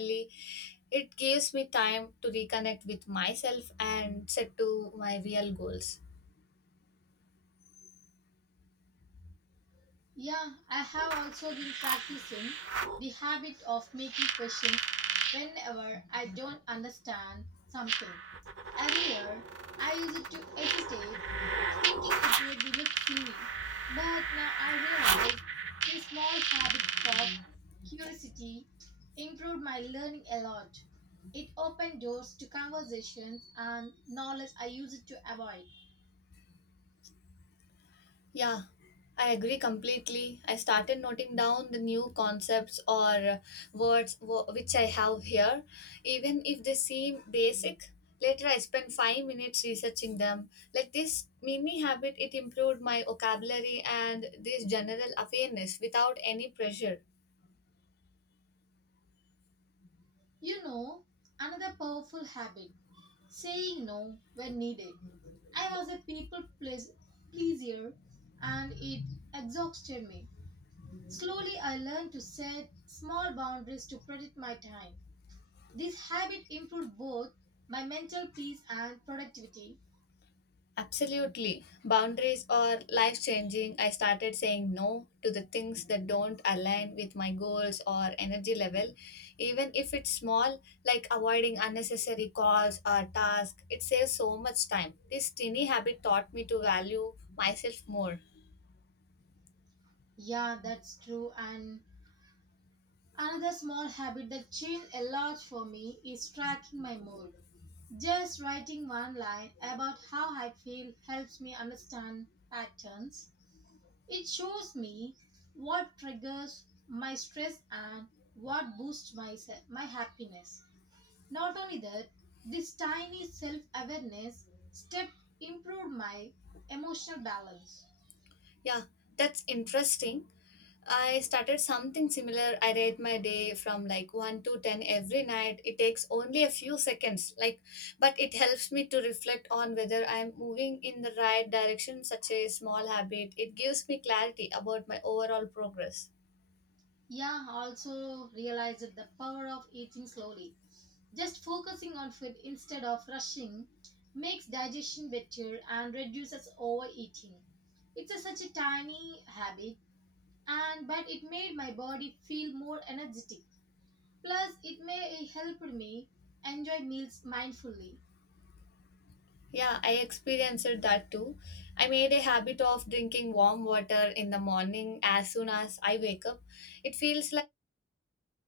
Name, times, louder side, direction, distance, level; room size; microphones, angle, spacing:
voice 1, 0.0-6.0 16.3-16.4 25.1-25.2 27.2-27.4 27.8-27.9 31.2-31.3 38.3-38.7 39.2-47.9 48.2-57.0 65.3-65.4 68.4-68.6 69.0-69.2 70.8-71.2 80.8-90.6 90.8-98.2 128.6-128.9 129.2-130.2 130.9-146.1 169.5-177.4, left 5 dB, 55° left, 0.5 m, -31 dB
voice 2, 10.2-12.6 13.0-14.8 15.3-17.4 17.7-18.2 18.8-19.4 19.8-21.3 21.8-23.5 23.9-25.4 25.8-27.4 27.8-28.9 29.2-30.8 31.3-35.9 60.4-61.0 61.4-62.7 63.0-65.0 65.5-66.9 67.3-67.9 68.4-69.0 69.3-70.3 71.1-75.0 75.7-77.3 77.7-79.8 100.2-101.8 102.2-102.3 103.1-107.3 107.9-112.2 112.5-113.2 114.1-115.2 115.5-116.6 116.9-118.1 118.3-120.6 120.9-121.0 121.3-122.1 122.4-124.4 124.7-126.3 126.7-127.9 147.1-150.9 151.1-153.7 154.1-157.4 158.0-159.7 160.5-163.4 164.2-166.1 166.4-168.0, right 2 dB, 20° right, 1.3 m, -39 dB
granular synthesizer pudrican, 11.0-13.0 14.1-15.4 16.5-16.6 17.9-27.5, right 6 dB, 85° right, 0.7 m, -33 dB
4.0 x 2.5 x 2.4 m
head